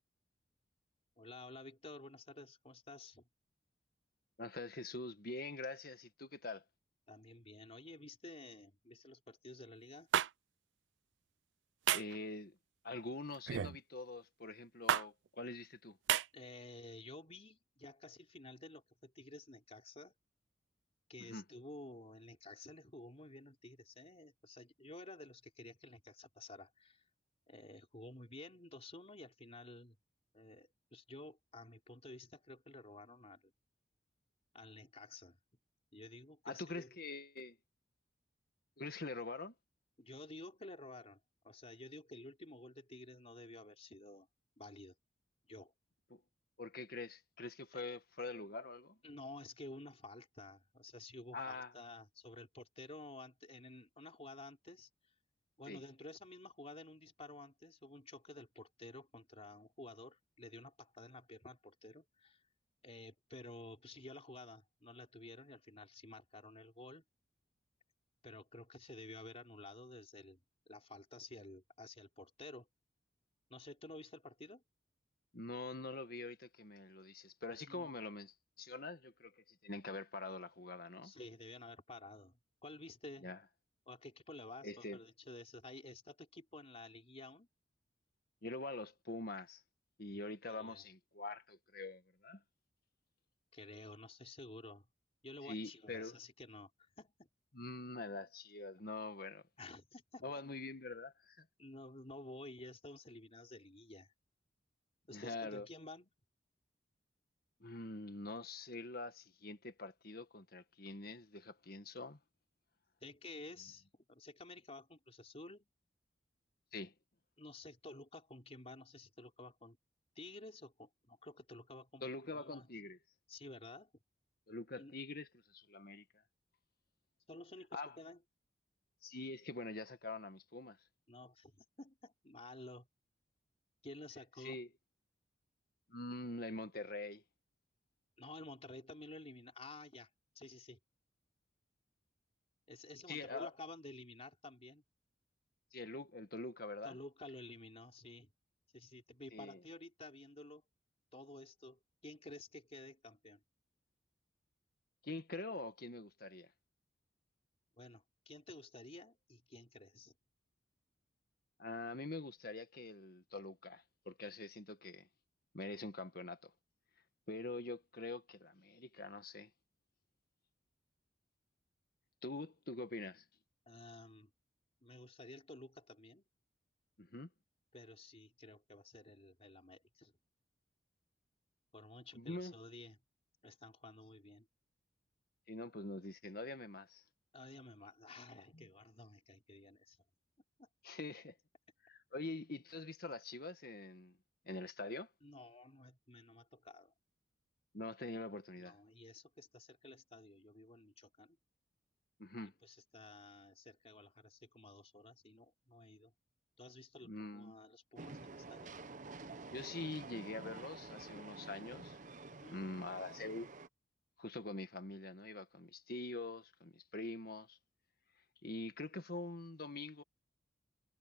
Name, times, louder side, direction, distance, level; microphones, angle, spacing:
voice 1, 1.2-3.3 7.1-10.1 16.3-20.1 21.1-27.1 27.5-30.0 30.3-33.5 34.5-35.4 35.9-37.0 40.0-44.3 44.6-45.0 45.5-45.7 47.7-48.0 49.0-55.1 55.6-62.5 62.8-67.0 68.2-72.7 73.5-74.6 77.7-77.9 81.0-83.3 83.9-87.5 90.1-90.2 90.5-90.9 93.5-94.9 95.2-97.3 99.6-100.3 101.6-104.1 105.1-106.1 113.0-115.7 117.4-119.8 120.2-122.7 123.3-123.9 124.8-125.0 127.3-128.2 131.1-132.9 133.8-134.6 138.2-140.1 140.3-140.8 142.7-144.8 146.8-148.3 148.7-150.6 151.1-153.4 157.8-160.1 173.7-174.3 174.8-176.3 177.7-180.1 181.7-183.0 183.4-184.5 187.3-190.0 190.6-190.7 195.2-196.9 198.6-201.4 202.4-206.1 206.6-208.7 212.2-212.6, left 2 dB, 35° left, 4.0 m, -53 dB
voice 2, 4.4-6.6 11.9-12.6 12.8-16.0 21.2-21.4 36.4-37.6 38.8-39.5 46.1-46.2 46.6-49.0 51.3-51.7 55.7-55.8 75.3-81.1 83.2-83.4 84.6-85.0 88.4-89.6 90.0-92.4 95.4-96.2 97.5-99.4 100.2-101.4 105.1-105.7 107.6-112.2 116.7-116.9 122.0-123.0 124.5-126.0 127.7-127.9 129.0-130.8 134.4-134.7 135.9-137.2 143.1-143.5 145.7-146.9 149.3-149.6 155.0-156.5 161.6-165.1 165.5-166.5 167.3-169.5 172.2-173.2 177.0-177.3 182.1-182.5 185.5-187.0 188.5-188.6 190.8-191.3 191.9-194.2 194.5-195.1 197.7-198.8 202.2-202.5 207.0-207.6 209.5-212.0 212.5-213.5 214.2-217.6 218.4-220.0, left 2 dB, 55° left, 1.7 m, -45 dB
sound 1, 10.1-10.3 11.9-12.2 13.5-13.8 14.9-15.0 16.1-16.2, right 9 dB, 80° right, 0.4 m, -31 dB
Train, 208.0-213.7, right 3 dB, 45° right, 1.0 m, -50 dB
head